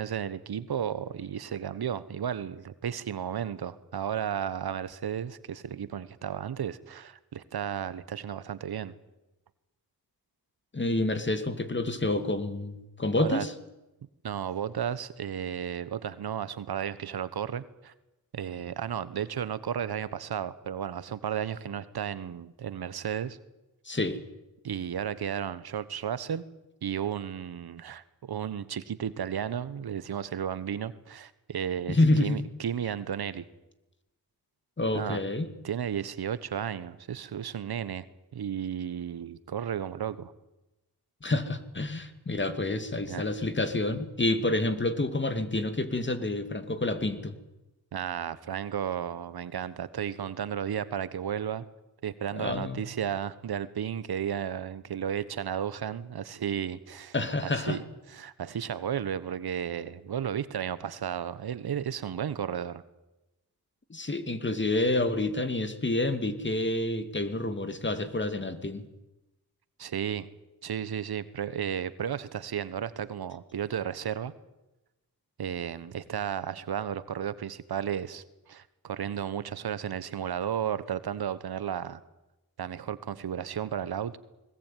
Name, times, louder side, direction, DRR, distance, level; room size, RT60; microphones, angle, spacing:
voice 1, 0.0-8.9 13.2-13.5 14.2-17.9 18.3-23.4 24.6-26.4 26.8-33.5 34.9-35.2 35.6-38.1 38.3-40.3 43.0-43.3 47.9-51.6 52.0-57.1 57.4-57.8 58.1-62.8 69.8-70.3 70.6-74.3 75.4-82.0 82.6-84.2, right 9 dB, 75° right, 15 dB, 1.3 m, -33 dB
voice 2, 10.7-13.5 23.8-24.2 31.9-32.4 34.8-35.5 41.2-47.4 52.3-52.8 57.1-57.8 63.9-68.8, left 2 dB, 30° left, 10 dB, 2.5 m, -28 dB
21.0 x 20.0 x 9.3 m, 0.99 s
cardioid pair, 75°, 38 cm